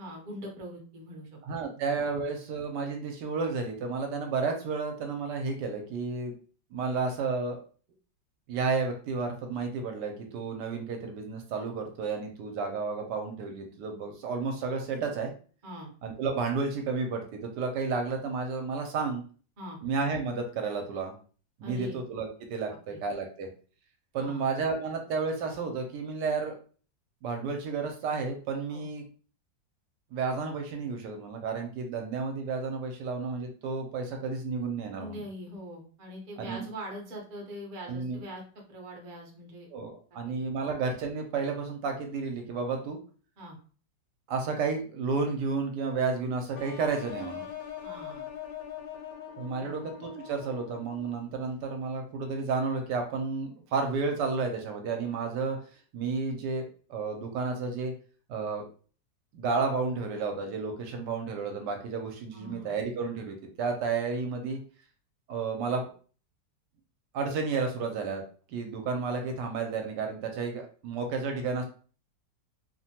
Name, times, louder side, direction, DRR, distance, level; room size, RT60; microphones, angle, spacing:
voice 1, 0.0-1.3 1.8-1.9 15.6-15.9 19.6-19.8 21.6-22.0 22.7-23.0 24.1-24.4 28.7-28.9 35.0-38.4 38.7-39.7 40.1-40.4 43.4-43.6 47.8-48.3 49.5-49.8 62.3-62.7, equal, 50° right, -1 dB, 0.5 m, -43 dB
voice 2, 1.4-6.3 6.7-7.6 8.5-15.3 16.0-19.2 19.8-21.1 21.6-23.5 24.1-26.6 27.2-29.0 30.1-35.2 36.4-36.6 37.9-38.2 39.7-43.0 44.3-47.5 49.4-55.6 55.9-57.9 58.3-58.6 59.3-64.6 65.3-65.9 67.1-68.2 68.5-71.7, right 4 dB, 75° right, 4 dB, 1.1 m, -32 dB
sound 1, 46.5-51.4, left 9 dB, 85° left, 1.4 m, -42 dB
3.1 x 2.1 x 2.8 m, 0.40 s
omnidirectional pair, 2.0 m